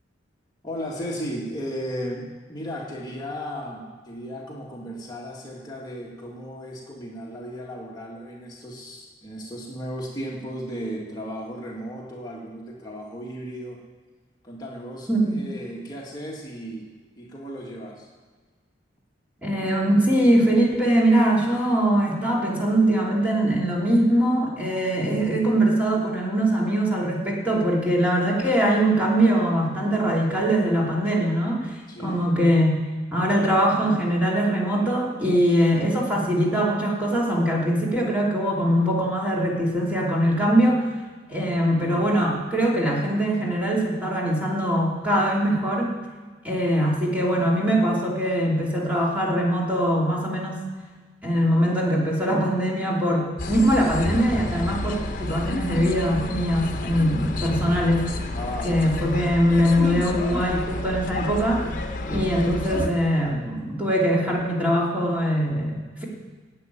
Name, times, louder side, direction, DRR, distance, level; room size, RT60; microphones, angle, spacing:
voice 1, 0.6-13.8 14.4-16.9 17.2-18.1 31.9-32.2 58.3-58.8, equal, 20° left, -4 dB, 2.1 m, -35 dB
voice 2, 19.4-31.7 32.0-32.8 33.1-40.9 41.3-45.9 46.4-50.6 51.2-58.1 58.6-61.6 62.1-66.0, equal, 10° right, -4 dB, 3.0 m, -22 dB
sound 1, 53.4-62.9, left 1 dB, 45° left, 1.3 m, -30 dB
12.0 x 8.6 x 9.1 m, 1.4 s
head